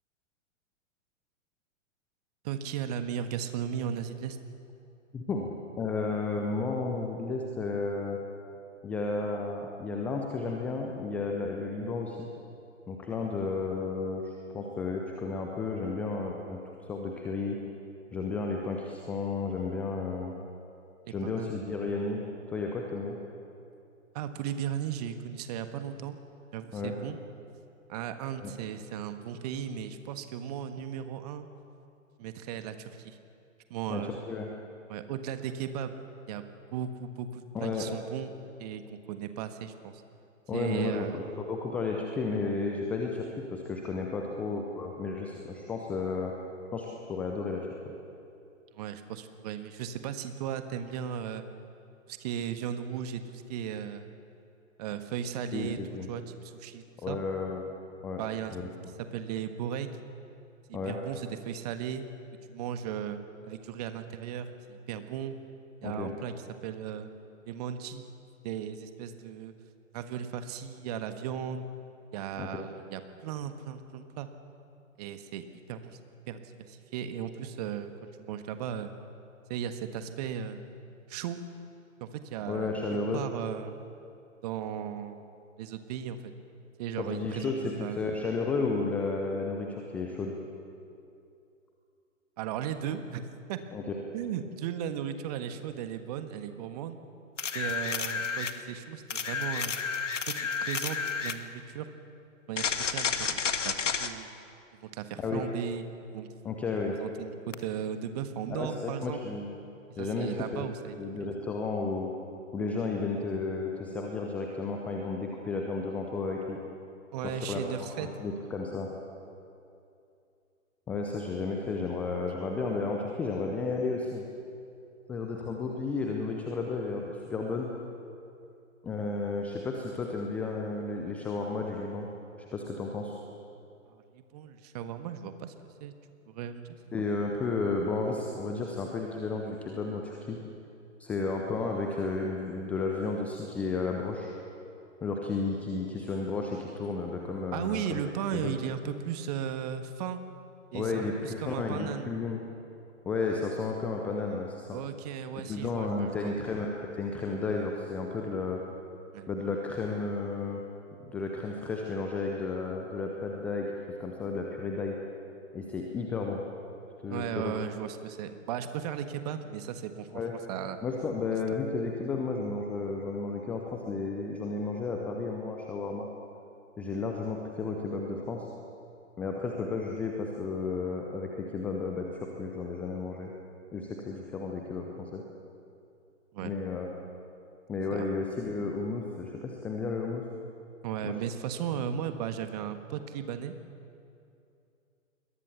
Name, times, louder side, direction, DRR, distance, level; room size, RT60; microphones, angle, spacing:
voice 1, 2.4-4.4 21.0-21.5 24.1-26.2 26.5-27.2 27.9-31.5 32.2-33.2 33.7-34.1 34.9-36.0 36.3-36.4 36.7-38.3 38.6-39.9 40.5-41.2 48.8-51.5 52.1-54.1 54.8-57.2 58.2-58.6 59.1-59.9 60.7-62.0 62.5-65.3 65.8-66.3 66.6-67.1 67.5-68.1 68.4-69.5 69.9-71.6 72.1-74.3 75.0-77.9 78.2-78.9 79.5-80.6 81.1-81.4 82.0-83.8 84.4-86.3 86.8-87.5 87.8-88.0 92.4-93.6 94.1-97.0 97.5-99.8 100.3-101.9 102.5-104.3 104.8-105.9 106.1-106.3 107.0-109.2 110.0-110.9 117.1-118.1 134.1-135.9 136.3-137.0 147.5-150.2 150.7-152.1 154.7-156.3 159.1-159.3 167.1-170.8 186.3-186.5 187.9-188.3 190.8-193.5, right 9 dB, 30° right, 9 dB, 1.5 m, -36 dB
voice 2, 5.1-5.5 5.8-8.2 8.8-12.3 12.9-17.6 18.1-20.3 21.1-22.2 22.5-23.2 26.7-26.9 28.4-28.5 33.9-34.5 37.5-37.8 40.5-46.3 46.7-47.6 55.5-56.1 57.0-57.6 58.0-58.2 58.5-58.7 60.7-61.0 65.8-66.1 72.4-72.7 82.5-83.2 87.0-90.4 93.7-94.0 105.2-105.4 106.4-107.0 108.5-109.6 110.0-110.7 110.9-112.1 112.5-116.6 117.2-118.9 120.9-124.2 125.1-127.7 128.8-132.1 132.4-133.2 136.9-140.4 141.0-144.3 145.0-148.0 148.3-148.5 150.7-152.4 153.1-154.8 155.4-158.6 159.3-160.6 161.0-164.9 165.5-166.4 167.0-167.7 170.1-170.3 170.8-176.1 176.8-178.5 179.2-183.3 183.7-185.2 186.4-186.9 187.7-190.2 191.0-191.2, left 4 dB, 5° left, 1 dB, 0.5 m, -33 dB
sound 1, 97.4-98.6 99.1-101.4 102.6-104.1 107.5-107.6, left 6 dB, 65° left, 1.7 m, -31 dB
28.5 x 21.5 x 7.0 m, 2.6 s
figure-of-eight pair, 125°, 40 cm